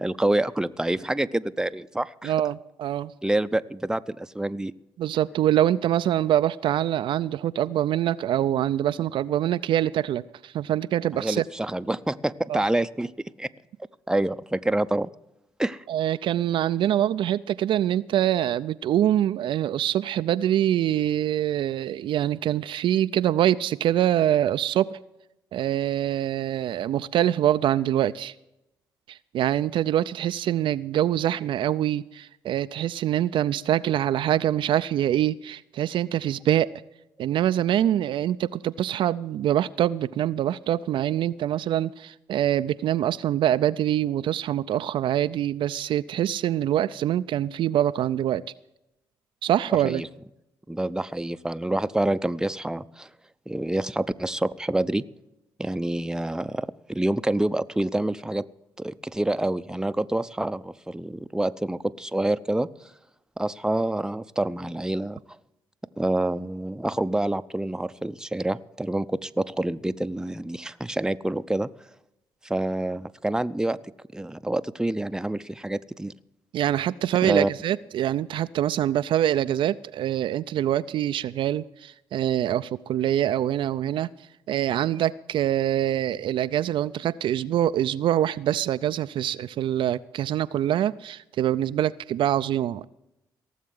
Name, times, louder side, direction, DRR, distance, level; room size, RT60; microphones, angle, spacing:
voice 1, 0.0-2.3 3.2-4.7 11.1-13.1 13.4-13.5 14.1-15.1 15.6-15.8 49.8-50.1 50.7-53.1 53.5-55.0 55.6-58.5 58.8-62.7 63.4-65.2 66.0-71.7 72.4-73.8 74.1-76.1 77.2-77.5, right 1 dB, 5° right, 12 dB, 0.7 m, -27 dB
voice 2, 2.2-3.1 5.0-11.4 12.5-12.6 15.9-25.0 25.5-28.3 29.1-36.7 37.2-48.4 49.4-50.0 76.5-84.1 84.5-92.8, right 11 dB, 65° right, 13 dB, 0.4 m, -24 dB
17.5 x 7.4 x 7.8 m, 0.87 s
hypercardioid pair, 50°, 9 cm